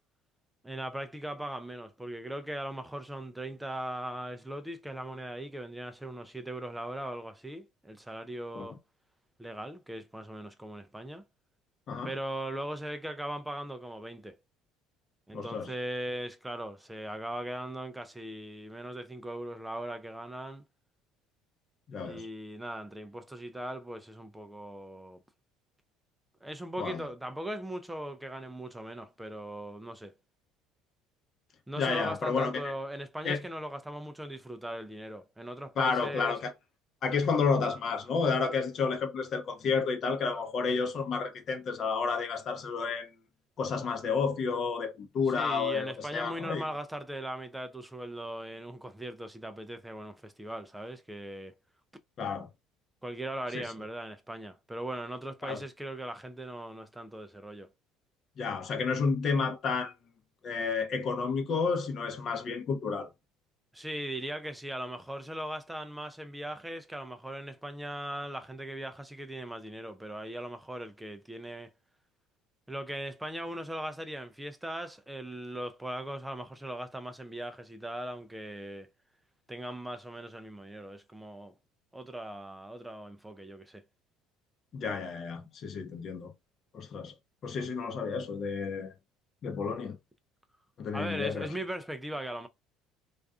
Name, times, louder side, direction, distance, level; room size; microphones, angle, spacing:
voice 1, 0.6-8.8 9.4-11.2 12.0-14.4 15.3-20.6 22.0-25.2 26.4-30.1 31.7-36.4 45.3-51.5 53.0-57.7 63.7-71.7 72.7-78.9 79.5-81.5 81.9-83.8 90.9-92.5, right 1 dB, 5° right, 0.3 m, -39 dB
voice 2, 15.3-15.7 21.9-22.3 26.8-27.1 31.8-32.7 33.2-33.4 35.8-36.5 37.0-43.1 43.6-46.7 52.2-52.5 53.5-53.6 55.4-55.6 58.4-59.9 60.4-63.1 84.7-86.3 86.7-87.1 87.4-88.9 89.4-90.0 90.8-91.5, left 5 dB, 50° left, 0.6 m, -31 dB
2.4 x 2.3 x 2.3 m
supercardioid pair, 90°, 0 cm